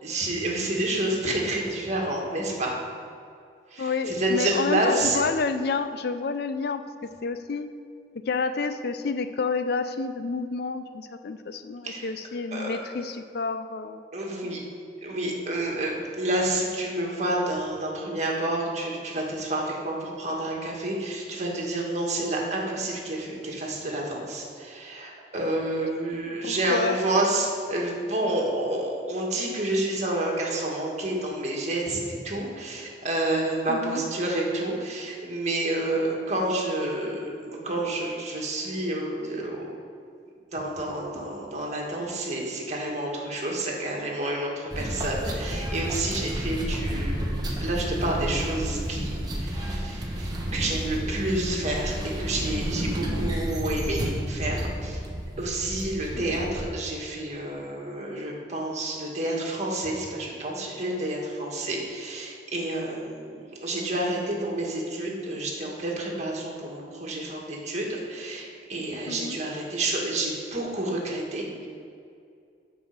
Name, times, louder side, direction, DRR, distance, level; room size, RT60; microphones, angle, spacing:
voice 1, 0.0-2.8 3.7-5.2 11.8-12.1 12.5-12.8 14.1-14.6 15.0-39.6 40.5-55.0 55.4-71.7, right 1 dB, 40° right, -1 dB, 1.9 m, -29 dB
voice 2, 3.8-7.7 8.2-14.0 14.4-14.6 26.3-27.0 33.7-34.0 53.1-53.3 56.1-56.4 69.1-69.4, left 4 dB, 60° left, 10 dB, 0.4 m, -29 dB
sound 1, 44.7-56.7, equal, 20° right, 1.1 m, -31 dB
8.6 x 5.6 x 7.3 m, 2.3 s
head